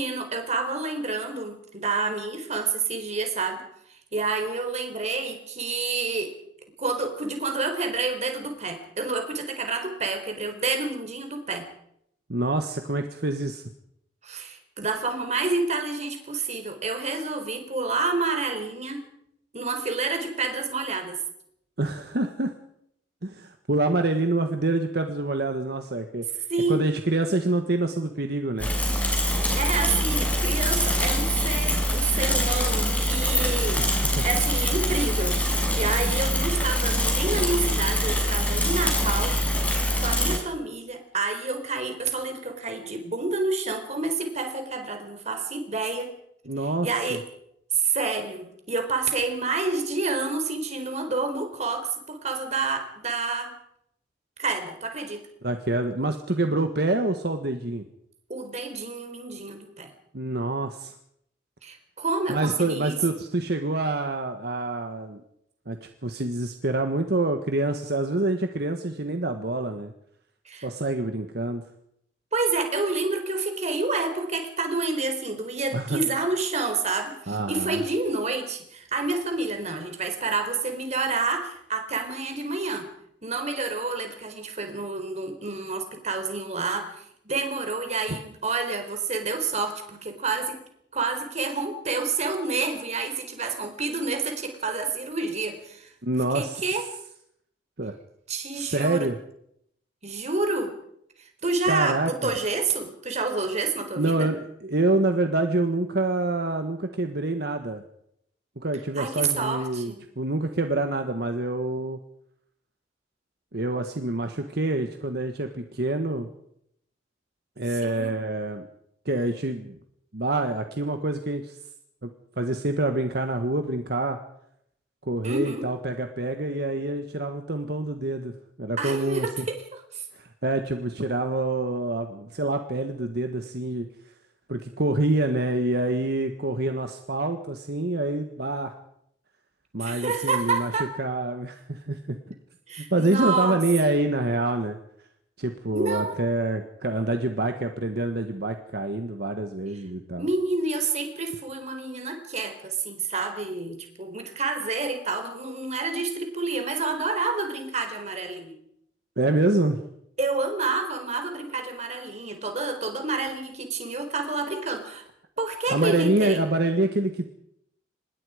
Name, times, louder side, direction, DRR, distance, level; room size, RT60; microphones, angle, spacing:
voice 1, 0.0-3.6 3.9-6.3 6.8-11.7 14.2-19.1 19.5-21.2 26.5-26.8 29.6-33.8 34.2-39.4 40.0-46.1 46.8-47.2 47.7-53.5 54.4-55.3 58.3-59.9 61.6-63.0 70.5-70.7 72.3-82.9 83.2-86.9 87.2-90.6 90.9-95.9 96.3-96.9 98.3-99.1 100.0-100.7 101.4-104.3 109.0-110.0 117.8-118.1 125.2-125.6 128.8-130.0 139.8-140.9 142.7-143.6 145.7-146.1 150.2-158.6 160.2-165.0 165.4-166.4, right 3 dB, 40° right, 6 dB, 4.0 m, -28 dB
voice 2, 12.3-13.6 21.8-22.5 23.2-26.4 26.7-28.7 33.8-34.2 46.4-47.2 55.4-57.8 60.1-60.9 62.3-65.2 65.7-69.9 70.6-71.6 75.7-76.0 77.3-77.8 88.1-88.2 96.0-96.7 97.8-97.9 98.5-99.2 101.7-102.1 104.0-107.8 108.6-112.0 113.5-116.3 117.6-118.7 119.0-119.8 120.1-121.6 122.0-122.1 122.4-124.2 125.0-128.3 128.6-129.5 130.1-133.9 134.5-138.7 139.7-140.7 141.0-142.2 142.9-144.8 145.4-150.3 159.2-159.8 165.7-167.3, right 2 dB, 65° right, 6 dB, 1.5 m, -26 dB
Bicycle / Mechanisms, 28.6-40.4, equal, 10° left, 5.8 m, -24 dB
26.0 x 21.0 x 5.1 m, 0.73 s
head